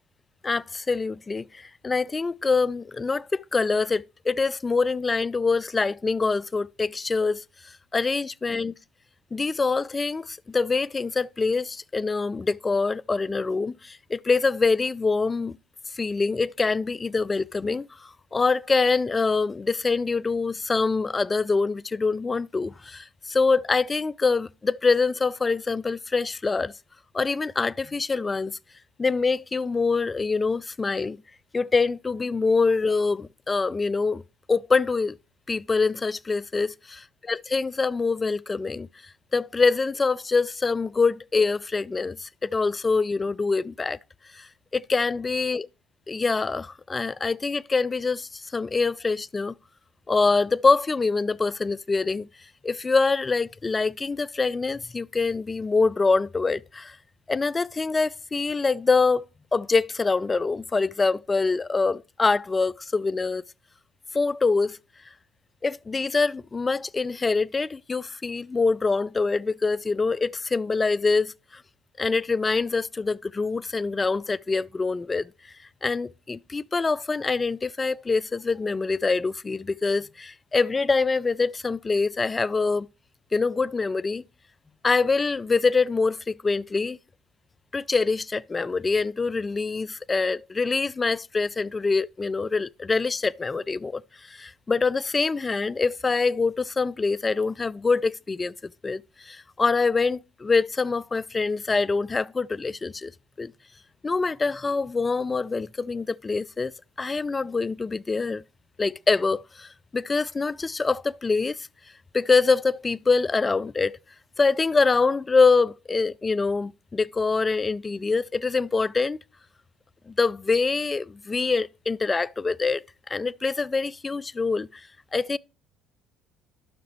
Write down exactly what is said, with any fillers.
Absolutely. And I think um, not with colors, it, it is more inclined towards lightning also, textures, arrangements. These all things, the way things are placed in a decor or in a room, it plays a very warm feeling. It can be either welcoming or can um, descend you to some other zone which you don't want to. So I think uh, the presence of, for example, fresh flowers or even artificial ones, they make you more, you know, smile. You tend to be more um, um, you know, open to people in such places where things are more welcoming. The presence of just some good air fragrance, it also, you know, do impact. It can be, yeah, I, I think it can be just some air freshener or the perfume even the person is wearing. If you are like liking the fragrance, you can be more drawn to it. Another thing I feel like the objects around the room, for example, um artwork, souvenirs, photos, if these are much inherited, you feel more drawn to it because you know it symbolizes and it reminds us to the roots and grounds that we have grown with. And i- people often identify places with memories, I do feel, because every time I visit some place, I have a, you know, good memory. I will visit it more frequently to cherish that memory and to release uh, release my stress and to re, you know rel- relish that memory more. But on the same hand, if I go to some place I don't have good experiences with, or I went with some of my friends I don't have good relationships with, no matter how warm or welcoming the place is, I am not going to be there like ever, because not just of the place, because of the people around it. So I think around uh, eh, you know, decor and interiors, it is important the way we interact with it, and it plays a very huge role, I think.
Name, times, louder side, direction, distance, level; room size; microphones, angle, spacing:
voice 1, 0.4-8.7 9.3-15.6 15.9-26.7 27.1-28.6 29.0-31.2 31.5-34.2 34.5-35.1 35.5-36.7 37.3-44.0 44.3-44.5 44.7-45.7 46.1-49.5 50.1-52.3 52.6-57.0 57.3-59.2 59.5-63.4 64.1-64.8 65.6-71.6 72.0-75.5 75.8-82.9 83.3-84.2 84.8-87.0 87.7-98.5 98.8-103.1 103.4-103.5 104.0-106.7 107.0-108.4 108.8-111.7 112.1-114.0 114.4-119.2 120.1-125.4, left 4 dB, 25° left, 0.3 m, -25 dB
12.0 x 5.9 x 3.0 m
hypercardioid pair, 60°, 0 cm